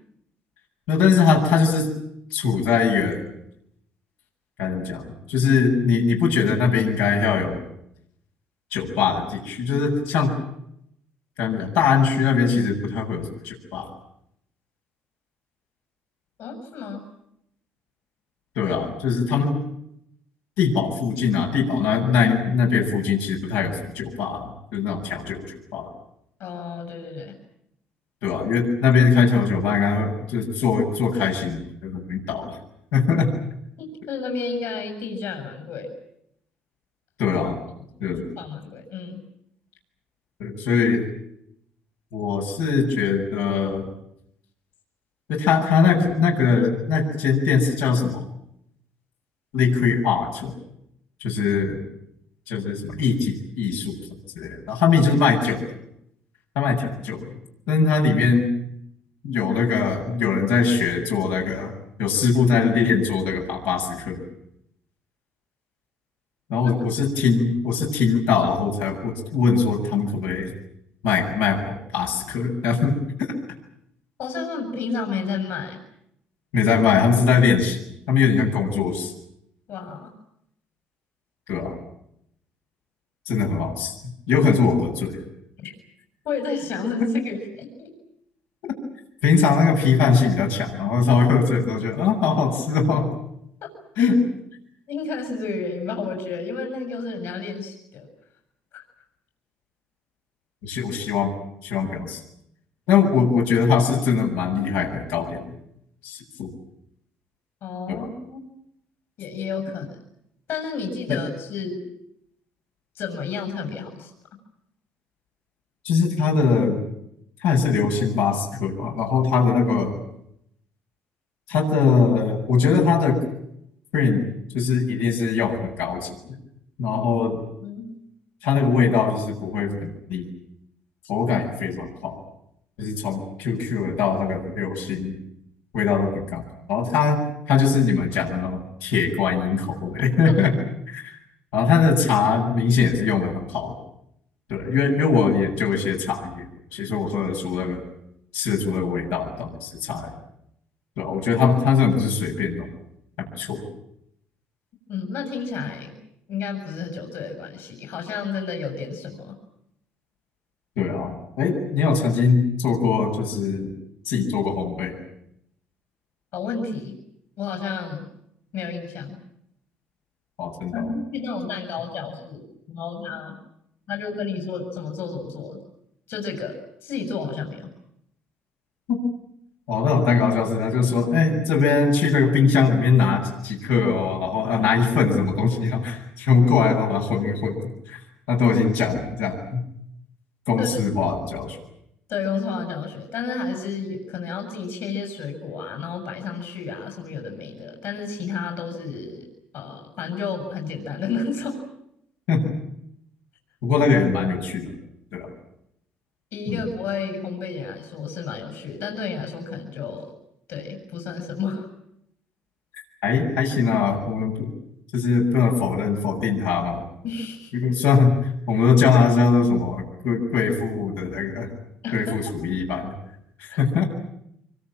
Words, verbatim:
那但是他他就是处在一个该怎么讲，就是你你不觉得那边应该要有酒吧的地区？就是像该怎么讲，大安区那边其实不太会有什么酒吧。哦，是吗？对啊，就是他们地堡附近啊，地堡那那那边附近其实不太有什么酒吧，就是那种调酒酒吧。哦，对对对，对吧、因为那边开调酒吧应该会就是做做开心的，就容易倒。但是那边应该地价蛮贵的，对啊，对房蛮贵。嗯，对，所以我是觉得，就他他那个那个那间店是叫什么？Liquid Art，就是就是什么艺景艺术什么之类的。然后他们就是卖酒的，他卖调酒的，但是它里面有那个有人在学做那个，有师傅在练做那个巴巴斯克。然后我我是听我是听到，然后才问问说他们可不可以卖卖巴斯克，然后哦，所以说平常没在卖。没在卖，他们是在练习，他们有点像工作室，哇，对吧、真的很好吃，有可能是我喝醉了。我也在想着这个原因。平常那个批判性比较强，然后稍微喝醉的时候觉得啊，好好吃哦。应该是这个原因吧，我觉得，因为那个又是人家练习的。我希我希望希望不要吃，但我我觉得他是真的蛮厉害的糕点师傅，对吧？哦，也也有可能。但是你记得对，是怎么样特别好吃吗？就是他的他也是流行巴斯克吧，然后他的那个他的，我觉得他的 cream 就是一定是用很高级的，然后嗯，它那个味道就是不会很腻，口感也非常好，就是从 Q Q 的到那个流心，味道都很刚好。然后它它就是你们讲的那种铁观音口味，然后它的茶明显也是用的很好，对，因为因为我研究一些茶叶，其实我喝得出那个吃得出那个味道到底是茶叶，对吧？我觉得他他真的不是随便弄，还不错。嗯，那听起来应该不是酒醉的关系，好像真的有点什么。对啊，哎，你有曾经做过就是自己做过烘焙？好问题，我好像没有印象。哦，真的哦。去那种蛋糕教室，然后他他就跟你说怎么做怎么做，就这个自己做好像没有。哦，那种蛋糕教室，他就说，哎，这边去那个冰箱里面拿几克哦，然后要拿一份什么东西，然后全部过来，然后把它混一混，那都已经讲了这样公对对式化的教学。对，公司化教学，但是还是可能要自己切一些水果啊，然后摆上去啊，什么有的没的，但是其他都是呃，反正就很简单的那种。不过那个也蛮有趣的，对吧？以一个不嗯，会烘焙的人来说是蛮有趣的，但对你来说可能就对不算什么。还还行啊，我们不就是不能否认否定他嘛。嗯虽然我们都叫他是叫做什么贵贵妇的那个贵妇厨艺班，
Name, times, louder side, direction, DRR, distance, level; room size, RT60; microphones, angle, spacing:
voice 1, 0.9-1.9 2.3-3.2 4.6-7.6 8.7-10.3 11.4-13.9 18.6-19.5 20.6-25.4 25.7-25.9 28.2-32.6 32.9-33.3 37.2-37.6 38.0-38.3 40.4-41.0 42.1-43.9 45.3-48.2 49.5-50.5 51.2-51.8 52.5-54.0 54.4-55.6 56.6-57.2 57.7-58.5 59.2-61.7 62.0-64.2 66.5-70.5 71.0-73.0 76.5-77.8 78.1-79.1 81.5-81.8 83.3-84.0 84.3-85.2 89.2-93.1 94.0-94.2 100.6-101.3 101.6-102.2 102.9-105.4 106.0-106.5 107.9-108.1 111.1-111.2 115.8-116.8 117.4-120.0 121.5-123.2 123.9-124.3 124.5-126.1 126.8-127.4 128.4-130.2 131.1-132.2 132.8-135.2 135.7-136.4 136.7-137.2 137.5-140.5 140.9-141.2 141.5-143.7 144.5-147.8 148.3-150.1 151.0-152.7 153.2-153.6 160.8-163.7 164.0-165.0 170.4-170.9 178.9-179.0 179.7-188.0 188.3-189.6 190.5-191.6 202.3-202.5 203.6-204.8 205.1-205.3 206.5-206.6 213.0-214.5 214.9-216.8 217.5-221.5 221.9-222.9 223.4-223.8, left 5 dB, 90° left, -1 dB, 7.3 m, -21 dB
voice 2, 16.4-17.0 26.4-27.4 33.8-35.9 38.4-39.2 66.6-66.9 74.2-75.8 79.7-80.1 85.6-85.7 86.2-87.9 94.9-98.1 98.7-98.8 107.6-108.4 109.2-109.9 110.5-111.8 113.0-114.1 127.6-127.9 140.3-140.4 154.9-155.9 156.3-159.4 166.3-167.0 167.4-168.1 168.5-169.2 170.7-173.4 173.9-175.6 176.1-177.6 190.6-190.7 192.1-199.3 199.5-201.6 206.3-210.1 210.5-211.7 217.0-217.5 221.8-222.3 223.5-223.6, left 5 dB, 70° left, 5 dB, 7.1 m, -31 dB
26.0 x 24.0 x 9.0 m, 0.75 s
supercardioid pair, 70°, 4 cm